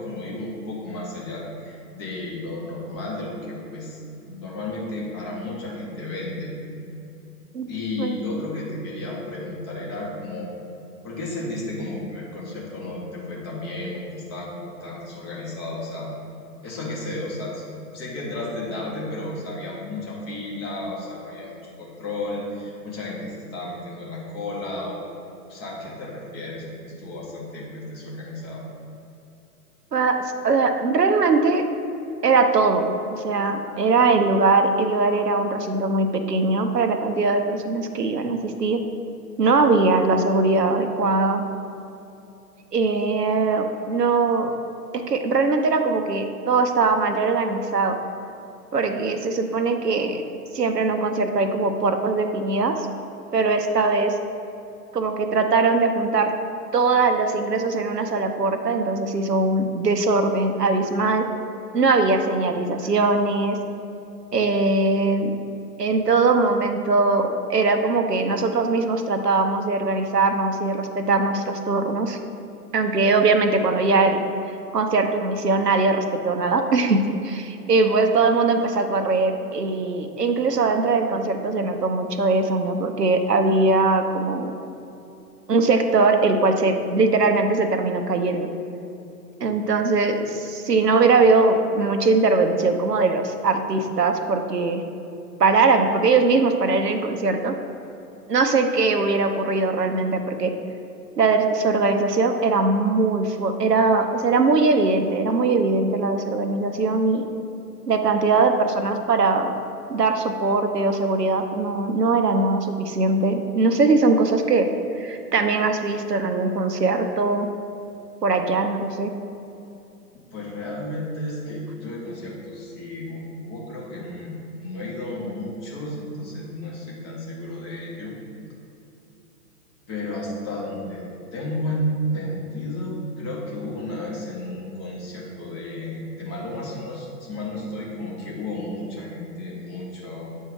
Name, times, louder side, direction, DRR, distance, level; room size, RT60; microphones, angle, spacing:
voice 1, 0.0-4.0 4.3-6.5 7.7-10.5 11.0-16.1 16.6-17.6 17.9-25.1 25.5-28.6 120.3-128.1 129.9-131.0 131.3-140.3, left 1 dB, 15° left, -4 dB, 0.6 m, -32 dB
voice 2, 29.9-31.6 32.2-38.8 39.4-41.5 42.7-44.5 44.9-48.0 48.7-50.2 50.5-52.7 53.3-54.2 54.9-56.3 56.7-61.2 61.7-63.6 64.3-65.4 65.8-72.2 72.7-74.2 74.7-84.5 85.5-88.5 89.4-94.8 95.4-97.6 98.3-100.5 101.2-107.2 107.9-109.6 109.9-114.7 115.0-117.5 118.2-119.1, right 3 dB, 90° right, 6 dB, 0.7 m, -21 dB
8.1 x 2.7 x 4.6 m, 2.8 s
figure-of-eight pair, 125°, 47 cm